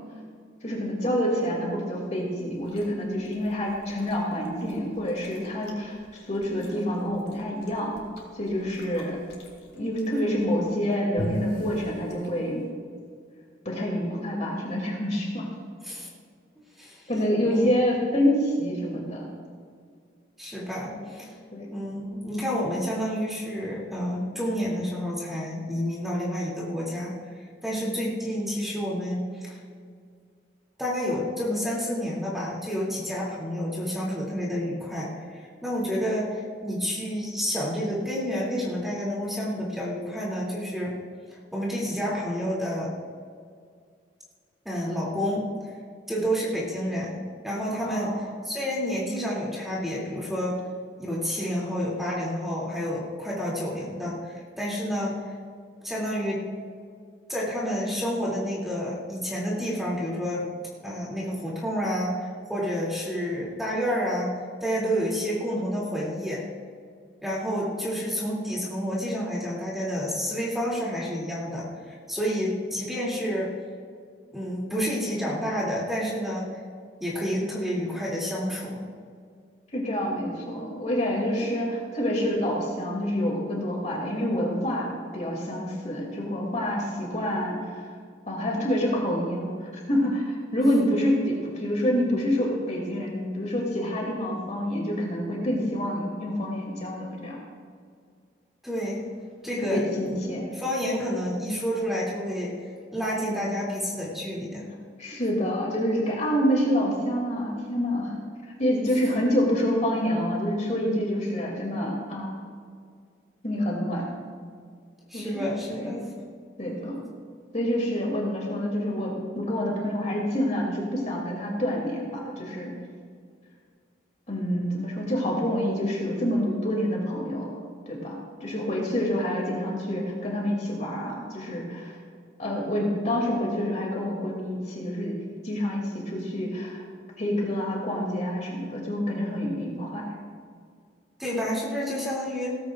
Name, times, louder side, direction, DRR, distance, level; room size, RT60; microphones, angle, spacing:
voice 1, 0.6-7.9 8.3-9.2 9.7-12.6 13.6-15.5 17.1-19.2 20.9-21.2 21.5-21.7 47.8-48.3 79.7-87.9 88.3-89.5 89.9-97.4 99.6-100.5 105.0-108.1 108.6-112.4 113.4-114.1 115.1-115.4 115.7-116.0 116.6-117.0 117.5-122.7 124.3-127.5 127.9-132.0 132.4-135.2 135.4-136.8 137.2-140.1, equal, 40° left, -2 dB, 2.8 m, -27 dB
Chewing mastication, 2.5-12.7, equal, 60° left, 3.2 m, -43 dB
voice 2, 16.8-17.1 17.5-17.7 20.4-21.3 21.7-29.6 30.8-40.9 41.3-42.9 44.6-45.4 46.1-47.1 47.4-50.6 51.0-55.3 55.8-56.4 57.3-60.4 60.8-66.4 67.2-73.5 74.3-76.5 77.0-78.8 98.6-99.1 99.4-99.8 100.1-100.2 100.5-102.5 102.9-104.7 115.1-116.1 141.2-142.5, equal, ahead, -6 dB, 2.9 m, -29 dB
18.0 x 15.5 x 2.5 m, 2.1 s
head